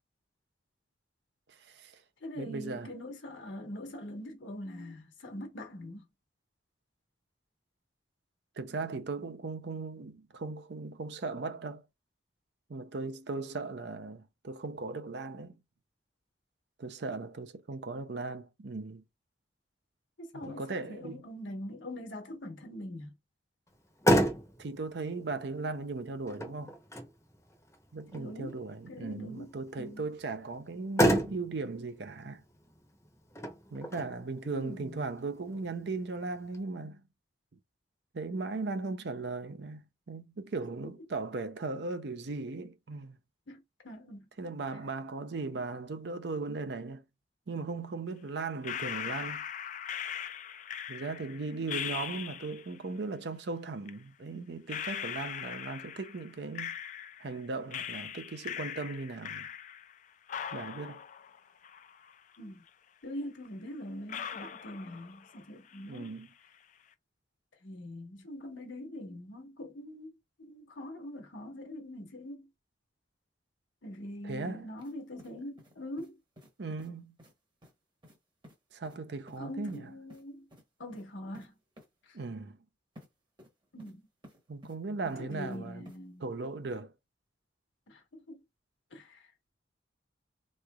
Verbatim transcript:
Thế Bây bây thì giờ cái nỗi sợ nỗi sợ lớn nhất của ông là sợ mất bạn đúng không? thực ra thì tôi cũng không không không không không sợ mất đâu, nhưng mà tôi tôi sợ là tôi không có được Lan đấy. Tôi sợ là tôi sẽ không có được Lan. Ừ. Thế sao ông lại Có sợ thế? thể Ông ông đánh ông đánh giá thấp bản thân mình à? thì tôi thấy bà thấy Lan có nhiều người theo đuổi đúng không, rất nhiều người theo Đúng, đuổi. cái Ừ. đấy Mà đúng. tôi Ừ. thấy tôi chả có cái ưu điểm gì cả. Mấy cả bình Ừ. thường thỉnh thoảng tôi cũng nhắn tin cho Lan đấy, nhưng mà thấy mãi Lan không trả lời này. Đấy, cứ kiểu nó tỏ vẻ thờ ơ kiểu gì ấy. Ừ. À, ừ. Thế là bà bà có gì bà giúp đỡ tôi vấn đề này nhá. Nhưng mà không không biết là Lan bình thường Lan thực ra thì đi đi với nhóm, nhưng mà tôi cũng không biết là trong sâu thẳm cái, cái tính cách của Lan là Lan sẽ thích những cái hành động hoặc là thích cái sự quan tâm như nào, bà biết không? Ừ. Đương nhiên tôi phải biết rồi, mấy cậu tên này sẽ thiệu Ừ. thì nói chung con bé đấy thì nó cũng cũng khó, đâu phải khó, dễ thì cũng phải dễ. Bởi vì Thế á? nó thì tôi thấy ừ Ừ. Sao tôi thấy khó thế ông nhỉ? ông thấy khó à? Ừ. Ừ. Không, không biết làm Thế thế thì nào mà thổ lộ được.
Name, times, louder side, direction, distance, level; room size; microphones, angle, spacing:
voice 1, 1.5-2.0 2.4-3.0 8.6-11.9 12.7-15.6 16.8-19.0 20.3-21.2 24.6-26.7 27.9-32.4 33.7-37.0 38.1-43.2 44.4-47.0 47.5-49.4 50.9-56.8 57.2-59.5 60.5-61.0 65.9-66.3 74.2-74.7 76.6-77.1 78.7-79.9 82.1-82.6 84.5-85.9 86.2-86.9, right 3 dB, 65° right, 0.6 m, -38 dB
voice 2, 2.2-6.0 20.2-23.1 28.1-28.6 28.9-30.1 34.4-34.9 43.5-44.2 62.4-62.6 63.0-66.1 67.6-72.5 73.8-76.1 79.4-80.5 80.8-81.5 83.7-84.0 85.2-86.2 87.9-88.0 88.3-88.4 88.9-89.2, left 1 dB, 85° left, 1.2 m, -43 dB
Motor vehicle (road), 23.7-36.6, equal, 15° left, 0.7 m, -33 dB
sound 1, 48.6-52.8 53.9-54.0 54.7-57.4 57.7-60.0 60.3-62.4 62.7-62.8 63.4-63.5 64.1-65.4 65.7-66.2, left 9 dB, 40° left, 0.3 m, -40 dB
sound 2, 74.8-74.9 75.2-76.1 76.4-76.5 76.8-76.9 77.2-77.3 77.6-77.7 78.0-78.2 78.4-78.6 78.8-79.0 79.3-79.8 80.1-80.2 80.5-80.6 80.9-81.0 81.3-81.5 81.8-81.9 83.0-83.1 83.4-83.9 84.2-84.8 85.1-85.6 85.9-86.0, equal, 25° right, 1.0 m, -53 dB
3.8 x 3.1 x 2.3 m
head